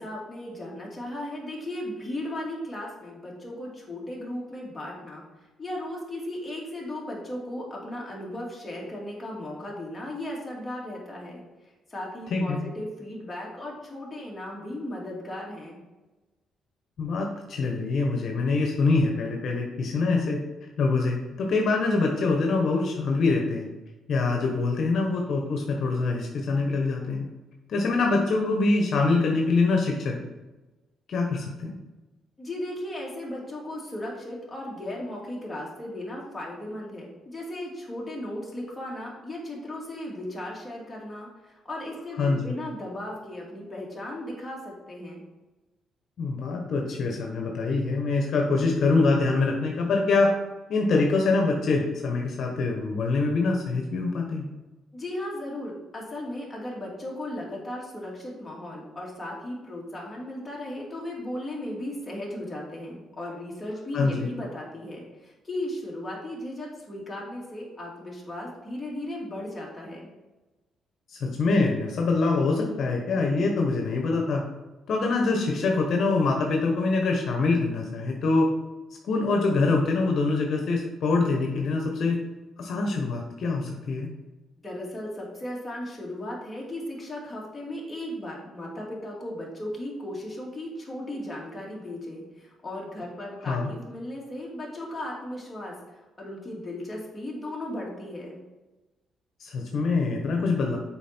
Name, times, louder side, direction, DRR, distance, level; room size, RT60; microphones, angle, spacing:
voice 1, 0.0-5.2 5.6-11.4 11.9-15.8 32.4-45.2 54.9-70.1 84.6-95.7 96.2-98.4, left 1 dB, 15° left, -4 dB, 2.4 m, -36 dB
voice 2, 12.3-12.6 17.0-20.4 20.8-23.7 24.1-27.2 27.7-30.2 31.1-31.7 42.2-42.6 46.2-50.3 50.7-54.5 63.9-64.3 71.1-74.4 74.9-78.5 79.0-82.2 82.6-84.1 93.5-93.7 99.4-100.8, left 3 dB, 60° left, 1 dB, 1.1 m, -24 dB
7.0 x 4.7 x 4.5 m, 1.1 s
cardioid pair, 90°, 0 cm